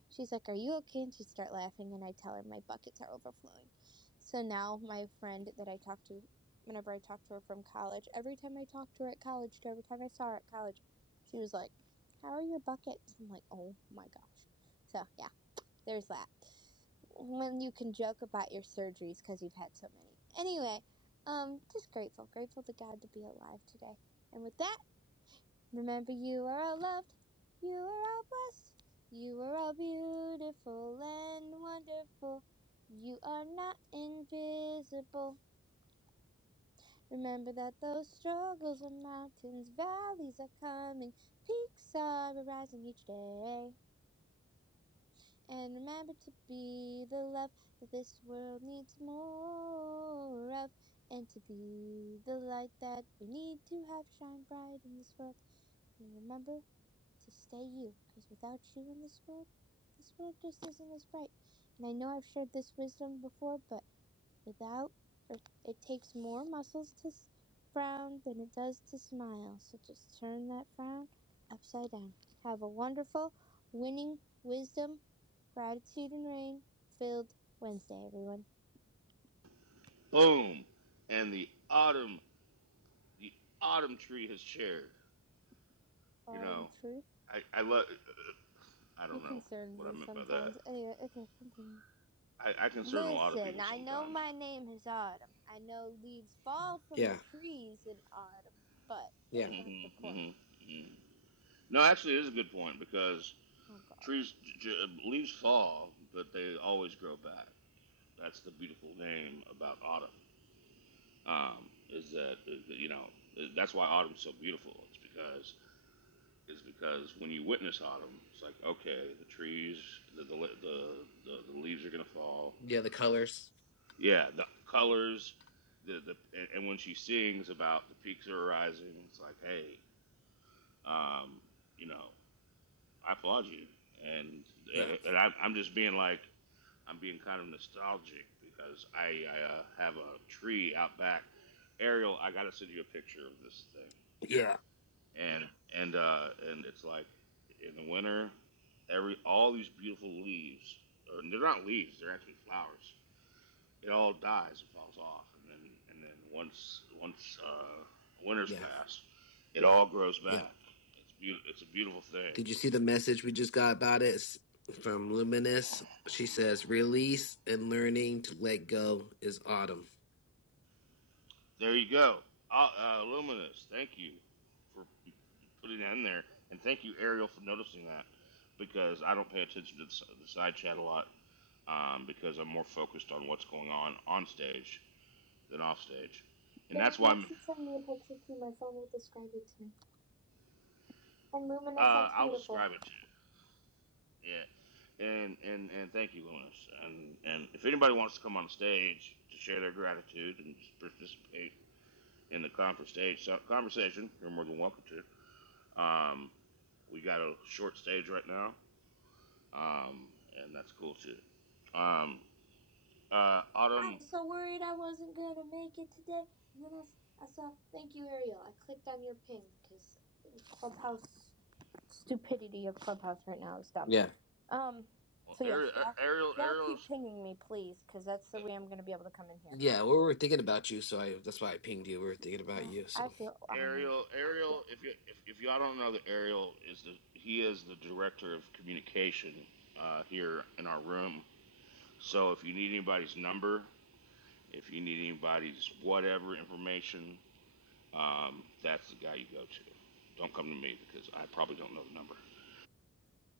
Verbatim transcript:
she's like, are you okay? And she'd start laughing, and I tell her my buckets are overflowing. So now my friend that I talk to, whenever I talk to her from college, every time I talked to her at college, to every time I saw her at college, she was like, how are your buckets? I'm like, oh my gosh. So yeah, there's that. When you can joke about your surgeries because you've had so many. Anyway, um, just grateful. Grateful to God to be alive today. And with that, remember you are all loved. You are all blessed. You are all beautiful and wonderful. You are not invisible. Remember that those struggles are mountains, valleys are coming, peaks are arising each day. And remember to be the love that this world needs more of, and to be the light that we need to have shine bright in this world. And remember to stay you, because without you in this world, this world just isn't as bright. And I know I've shared this wisdom before, but without, it takes more muscles to frown than it does to smile. So just turn that frown upside down. Have a wonderful, winning, wisdom, gratitude, and rain filled Wednesday, everyone. Boom. And the autumn, the autumn tree has shared. You autumn know, tree? I, I love, I don't You're know what I meant sometimes. by that. Anyway, okay, continue. I, I concern Listen, a lot of people I know my name is Autumn. I know leaves fall from yeah. the trees in autumn, but yeah. Mm-hmm, mm-hmm, mm-hmm. No, actually, it is a good point because oh, trees j- leaves fall, but they always grow back. That's the beautiful name about autumn. Um, is that you know that's why autumn's so beautiful. It's because is because when you witness autumn, it's like, okay, the trees, the the the, the, the leaves are gonna fall. Yeah, the colors. Yeah, the colors. The the and, and when she sings about the peaks are rising, it's like, hey, um, you know, I applaud you, and yeah. and I'm I'm just being like, I'm being kind of nostalgic because I I uh, have a tree out back. Ariel, I gotta send you a picture of this thing. Yeah. And and uh, and it's like in the winter, every all these beautiful leaves, or they're not leaves, they're actually flowers. It all dies and falls off, and then and then once once uh, winter's yeah. passed, it all grows back. Yeah. It's beautiful. It's a beautiful thing. Did you see the message we just got about it? It's from Luminous. She says, "Release and learning to let go is autumn." There you go, uh, uh, Luminous. Thank you for putting that in there, and thank you, Ariel, for noticing that, because I don't pay attention to the, the side chat a lot, um, because I'm more focused on what's going on on stage than off stage, and yeah, that's why I'm. Send me a picture too. My phone will describe it to me. And Luminous, uh, I'll describe it to you. Yeah, and and and thank you, Luminous, and and if anybody wants to come on stage to share their gratitude and just participate in the conversation, you're more than welcome to. Um, we got a short stage right now, um, and that's cool too. Um, uh, Autumn. I'm so worried I wasn't gonna make it today. And then I, I saw, thank you, Ariel. I clicked on your ping because Clubhouse stupidity of Clubhouse right now is dumb. Yeah. Um. So yeah, Ariel, Ariel, Ariel keep pinging me, please, because that's the way I'm going to be able to come in here. Yeah, well, we were thinking about you, so I, that's why I pinged you. We were thinking about you. So. I feel Ariel, Ariel. If you if, if y'all don't know that Ariel is the he is the director of communication uh, here in our room. So if you need anybody's number, if you need anybody's whatever information, um, that's the guy you go to. Don't come to me because I probably don't know the number.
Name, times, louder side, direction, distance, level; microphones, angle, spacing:
voice 1, 0.1-6.3 6.7-10.7 11.3-11.7 12.2-14.1 14.9-15.3 15.9-16.7 17.1-20.8 21.3-22.5 22.8-24.0 24.3-24.8 25.3-25.4 25.7-27.0 27.6-28.6 29.1-32.4 32.9-35.4 36.8-41.1 41.5-41.7 41.9-43.7 45.2-46.2 46.5-47.5 47.9-50.7 51.1-55.3 56.0-56.6 57.3-57.9 58.4-59.4 60.0-61.3 61.8-63.8 64.5-64.9 65.3-65.4 65.6-67.2 67.7-71.1 71.5-72.1 72.4-73.3 73.7-75.0 75.6-76.6 77.0-77.3 77.6-78.4 86.3-87.0 89.1-91.8 92.8-98.4 98.9-99.1 99.6-99.7 100.0-100.2 103.7-103.8 186.7-187.1 187.6-189.7 191.3-192.6 213.8-216.3 216.5-216.9 217.2-219.8 220.2-221.3 221.9-223.9 224.5-224.9 225.3-225.9 226.4-229.6 232.5-233.9, right 2 dB, 20° right, 3.3 m, -43 dB
voice 2, 80.1-80.7 81.1-82.2 83.2-83.3 83.6-84.9 86.3-86.7 87.3-88.3 89.0-89.4 89.8-90.5 92.4-93.6 93.9-94.1 99.5-100.3 100.6-101.0 101.7-103.3 104.0-107.5 108.2-110.1 111.3-115.6 116.5-122.6 124.0-125.3 125.8-129.8 130.8-131.4 131.8-132.1 133.0-133.7 134.0-136.3 136.9-138.2 138.6-141.5 141.8-143.9 145.1-147.1 147.6-148.4 148.9-150.8 151.1-152.9 153.8-157.9 158.2-159.0 159.5-160.5 161.2-162.4 165.6-165.8 166.1-166.4 171.6-172.2 172.5-174.2 174.7-174.9 175.6-178.0 178.6-181.1 181.7-184.8 185.5-186.2 186.7-187.3 191.8-192.8 194.2-194.5 195.0-201.5 202.3-205.1 205.8-206.3 206.9-208.6 209.5-211.2 211.7-212.2 213.1-214.0 225.3-226.8 233.5-235.0 235.3-241.3 241.5-243.7 244.2-247.2 247.9-249.9 250.2-252.7, right 4 dB, 85° right, 7.4 m, -36 dB
voice 3, 122.6-123.5 134.7-134.9 144.2-144.6 158.5-158.7 160.3-160.4 162.3-164.4 164.7-169.9 223.9-224.1 229.5-233.0, left 3 dB, 55° left, 1.6 m, -33 dB
head